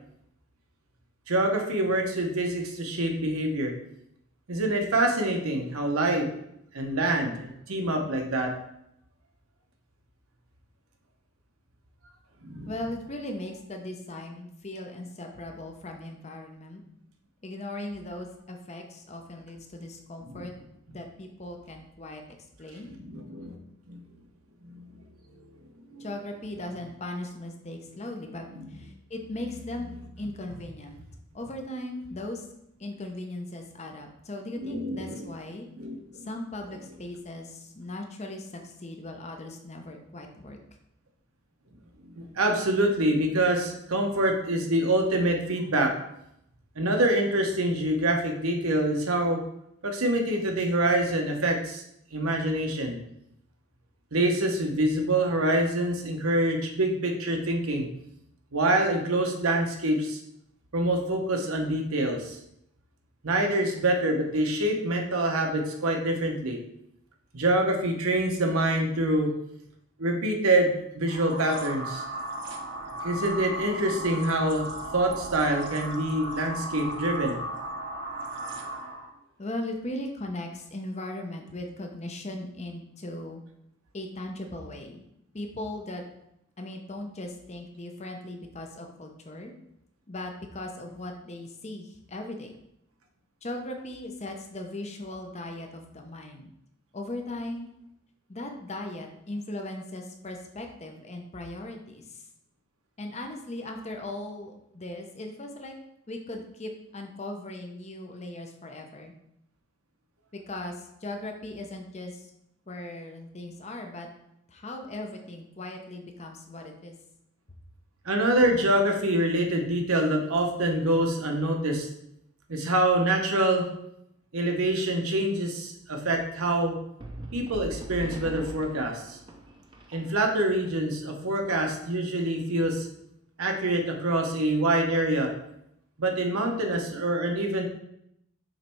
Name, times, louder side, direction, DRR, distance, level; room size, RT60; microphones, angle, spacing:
voice 1, 1.3-3.7 4.5-6.3 6.7-8.5 12.4-12.7 20.2-20.5 23.0-23.6 23.9-24.0 24.6-25.0 25.9-26.1 28.5-28.7 34.6-35.2 35.8-36.3 42.2-45.9 46.8-49.4 49.8-51.8 52.1-53.0 54.1-57.9 58.5-60.2 60.7-62.4 63.2-66.6 67.3-69.3 70.0-72.0 73.0-77.4 118.0-121.9 122.5-123.6 124.3-126.8 127.3-129.2 129.9-132.9 133.4-135.3 136.0-137.7, right 1 dB, 80° right, 3 dB, 1.0 m, -26 dB
voice 2, 12.7-16.8 17.4-20.5 20.9-22.2 22.6-22.9 26.0-29.9 30.2-31.0 31.3-32.4 32.8-35.7 36.2-40.6 79.4-83.4 83.9-85.1 85.3-86.0 86.6-89.5 90.1-92.5 93.4-96.5 96.9-97.7 98.3-102.2 103.0-105.7 106.1-109.1 110.3-112.3 112.7-114.1 114.5-116.9, left 1 dB, 30° left, 3 dB, 0.7 m, -38 dB
sound 1, 71.1-79.1, right 1 dB, 50° right, 0.8 m, -36 dB
sound 2, 127.0-130.5, right 1 dB, 20° right, 0.6 m, -41 dB
6.6 x 3.3 x 4.6 m, 0.78 s
head